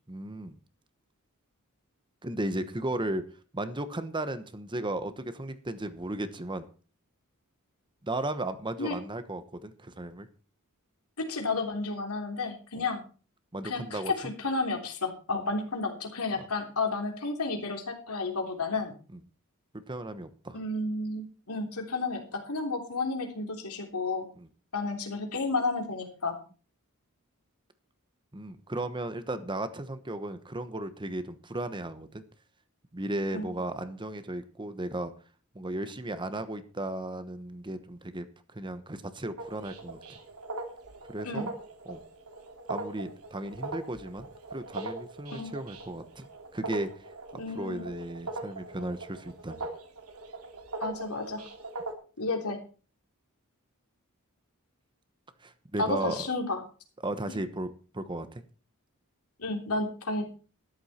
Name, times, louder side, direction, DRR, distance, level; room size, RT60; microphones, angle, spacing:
voice 1, 0.1-0.6 2.2-3.2 3.5-6.6 8.0-10.3 12.8-12.9 13.5-14.1 16.4-16.5 19.1-19.2 19.9-20.6 24.4-24.5 28.3-32.2 32.9-35.1 35.5-38.3 38.5-40.2 41.1-41.5 41.9-42.0 42.7-46.3 46.5-46.9 47.5-49.7 55.4-56.2 57.0-58.4, right 1 dB, 20° right, 11 dB, 1.1 m, -35 dB
voice 2, 11.3-13.0 13.6-18.9 20.5-24.3 24.7-26.4 33.3-33.5 41.2-41.5 45.3-45.5 47.4-47.8 50.8-51.4 52.2-52.6 55.8-56.6 59.4-60.2, left 3 dB, 80° left, 3 dB, 3.3 m, -31 dB
sound 1, 39.4-51.9, right 2 dB, 85° right, 2.8 m, -41 dB
13.0 x 11.5 x 4.3 m, 0.38 s
head